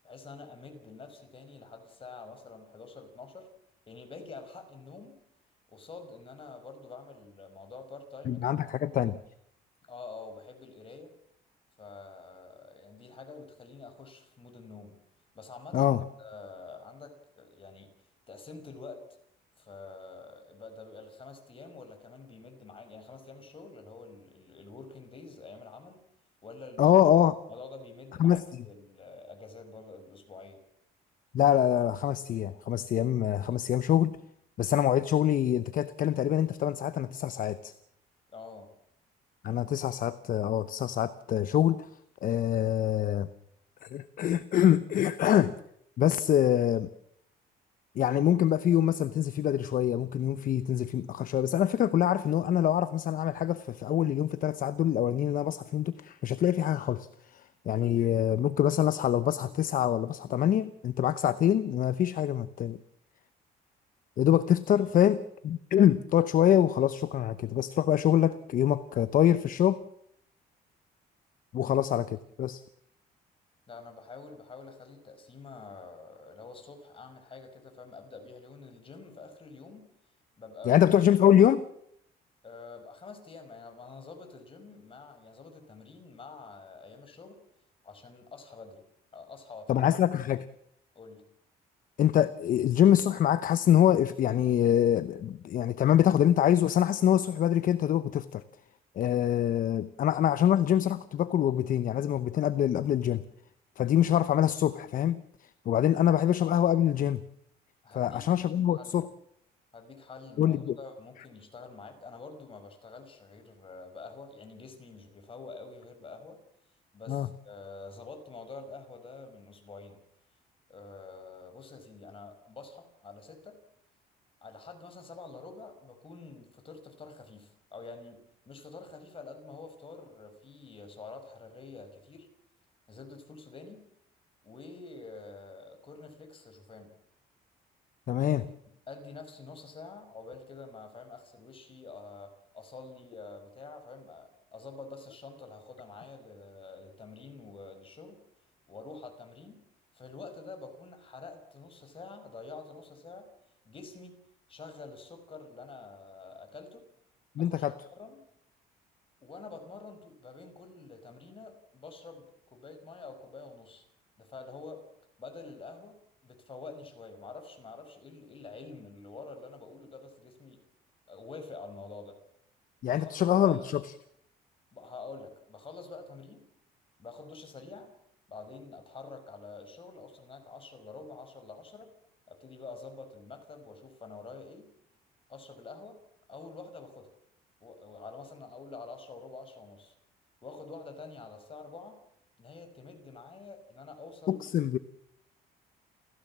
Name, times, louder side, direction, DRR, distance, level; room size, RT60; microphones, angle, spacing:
voice 1, 0.0-3.5 3.9-5.2 5.7-8.5 9.9-11.1 11.8-15.0 15.3-17.9 18.3-19.0 19.6-26.0 26.4-27.0 27.5-30.6 38.3-38.7 64.8-64.9 73.7-79.9 80.4-80.9 81.2-81.3 82.4-87.4 87.8-88.8 89.1-89.9 90.9-91.2 107.8-109.0 109.7-116.4 116.9-120.0 120.7-123.6 124.4-128.2 128.5-132.3 132.9-133.8 134.4-136.9 138.2-138.3 138.9-148.2 148.7-149.6 149.9-153.3 153.7-154.2 154.5-156.9 157.4-157.7 157.9-158.2 159.2-162.3 162.5-163.9 164.2-164.8 165.2-166.0 166.2-170.6 171.1-172.2 172.8-173.7 174.7-176.4 177.0-177.9 178.3-181.9 182.3-184.7 185.3-186.0 186.3-187.1 187.6-189.9 190.4-192.0 192.4-194.4, left 4 dB, 30° left, 6 dB, 5.6 m, -47 dB
voice 2, 8.3-9.2 15.7-16.0 26.8-27.3 28.2-28.6 31.3-34.2 34.6-37.7 39.4-41.9 42.2-43.3 43.8-45.5 46.0-46.9 48.0-62.8 64.2-69.8 71.5-72.6 80.7-81.6 89.7-90.5 92.0-98.4 99.0-103.2 103.8-107.3 107.9-109.1 110.4-110.8 117.1-117.3 138.1-138.4 157.4-157.7 172.8-173.8 194.3-194.8, left 10 dB, 55° left, 14 dB, 0.9 m, -25 dB
28.5 x 16.0 x 7.5 m, 0.73 s
cardioid pair, 110°, 17 cm